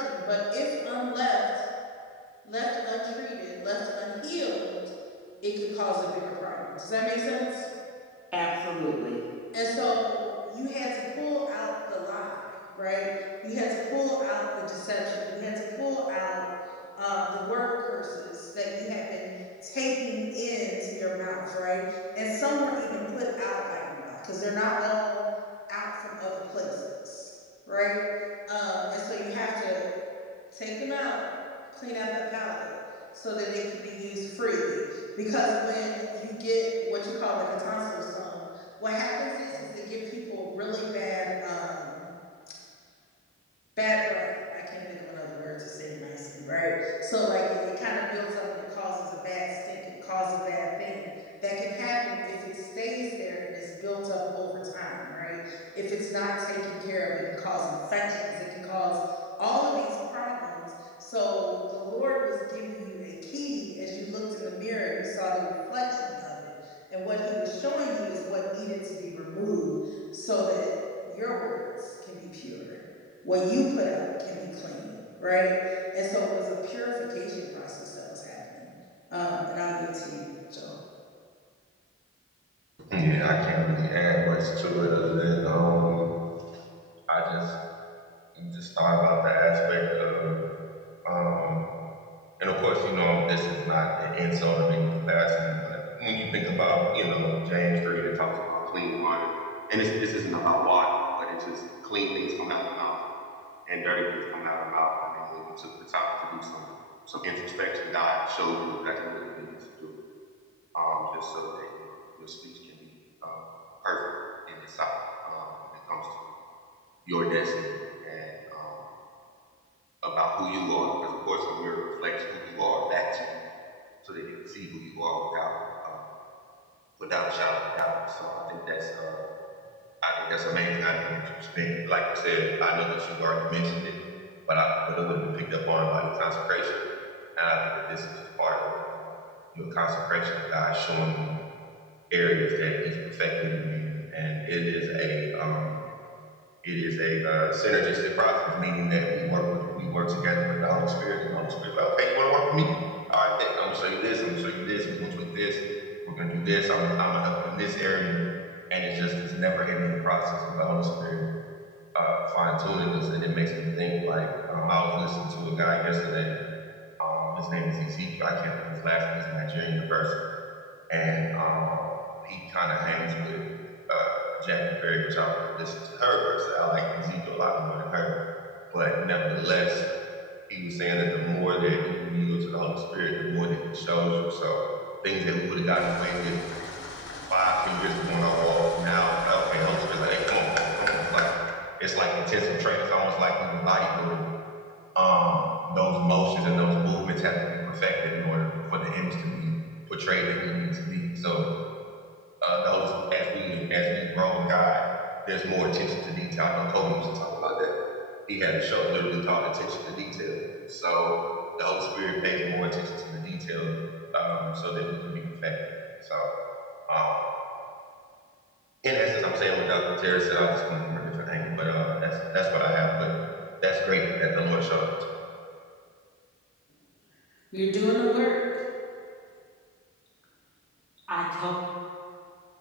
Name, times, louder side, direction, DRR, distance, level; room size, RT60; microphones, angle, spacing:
voice 1, 0.0-1.7 2.4-4.8 5.4-7.7 9.5-13.1 13.4-16.5 17.0-19.3 19.6-25.2 25.7-27.3 27.7-28.0 28.5-29.9 30.5-31.3 31.7-32.8 33.1-42.1 43.8-51.1 51.4-60.7 61.0-70.7 71.1-72.8 73.2-78.7 79.1-80.7 227.5-228.4, left 1 dB, 55° left, -6 dB, 2.9 m, -30 dB
voice 2, 8.3-9.3 231.1-231.5, equal, 10° right, -8 dB, 2.8 m, -30 dB
voice 3, 82.8-86.1 86.5-86.6 87.1-87.5 88.3-90.5 91.0-91.7 92.4-99.3 99.7-102.9 103.7-106.7 107.1-109.5 109.8-109.9 110.7-112.8 113.2-113.4 113.8-114.0 114.5-114.9 115.2-115.5 115.9-116.0 117.1-117.7 118.0-118.8 120.0-123.4 124.0-125.6 125.8-126.1 127.0-129.3 130.0-133.9 134.5-136.8 137.4-138.1 138.4-139.1 139.5-141.4 142.1-145.8 146.6-152.7 153.1-155.6 156.1-158.2 158.7-161.3 161.9-166.4 167.0-170.1 170.9-171.9 172.2-173.4 173.9-178.1 178.7-179.9 180.5-184.6 185.0-186.4 187.3-191.3 191.8-194.2 194.9-195.4 195.7-199.5 199.9-201.5 202.4-204.8 205.3-207.7 208.3-210.4 210.7-211.1 211.6-213.8 214.1-215.5 216.1-216.3 216.9-217.3 218.8-223.1 223.6-224.9, right 1 dB, 65° right, 1 dB, 1.4 m, -27 dB
sound 1, 185.8-191.3, left 2 dB, 75° left, 1.2 m, -38 dB
11.5 x 8.8 x 4.5 m, 2.2 s
head